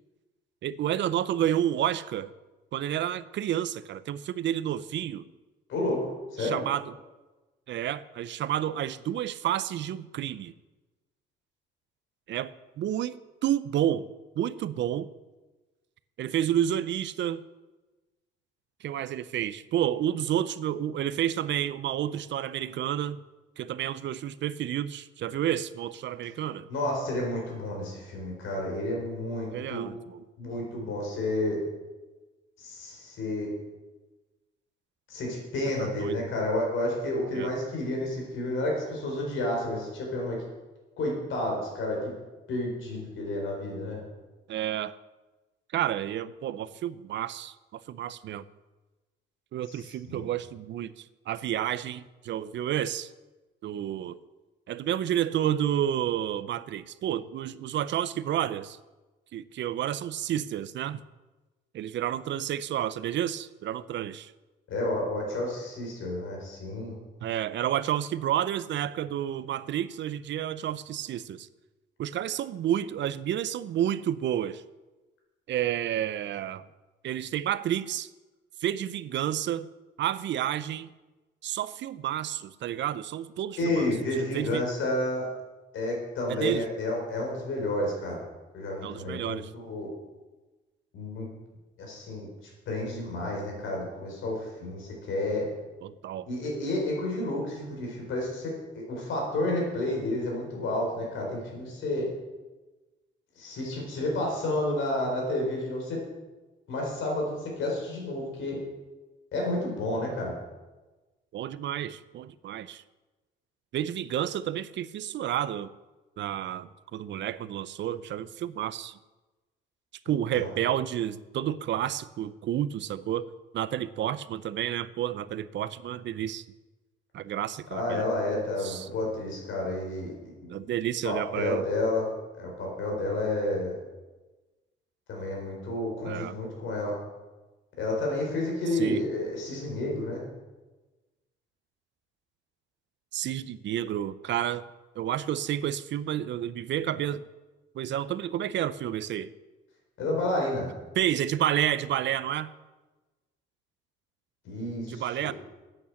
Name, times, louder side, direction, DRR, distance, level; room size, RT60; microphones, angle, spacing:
voice 1, 0.6-2.3 2.7-5.3 6.4-6.9 7.7-10.5 12.3-14.1 14.4-15.1 16.2-17.4 18.8-23.2 23.6-26.7 29.5-30.2 35.8-36.2 37.3-37.5 44.5-45.0 45.7-48.4 49.5-53.1 53.6-54.2 54.7-58.8 59.3-61.0 61.7-64.3 67.2-71.5 72.0-74.6 75.5-76.7 77.0-78.1 78.6-79.7 80.0-80.9 81.4-83.9 84.2-84.6 86.3-86.6 88.8-89.5 95.8-96.3 111.3-112.8 113.7-115.7 116.2-119.0 120.1-126.4 127.1-128.0 128.6-128.9 130.5-131.6 136.0-136.4 138.7-139.0 143.1-144.6 145.0-147.3 147.7-149.3 151.0-152.5 154.9-155.3, right 11 dB, 65° right, 16 dB, 0.6 m, -30 dB
voice 2, 5.7-6.6 26.7-29.9 30.4-31.6 32.6-33.5 35.1-40.4 41.0-42.0 42.5-44.0 49.7-50.3 64.7-67.0 83.6-85.3 85.7-88.2 88.5-89.9 90.9-91.3 91.8-92.3 92.7-95.5 96.2-102.1 103.4-106.0 106.7-108.6 109.3-110.4 120.1-120.5 127.7-130.6 131.0-132.1 132.4-133.8 135.1-137.0 137.8-140.2 150.0-150.7 154.4-155.3, left 1 dB, 80° left, -1 dB, 4.6 m, -30 dB
8.9 x 8.6 x 7.2 m, 1.2 s
cardioid pair, 90°, 20 cm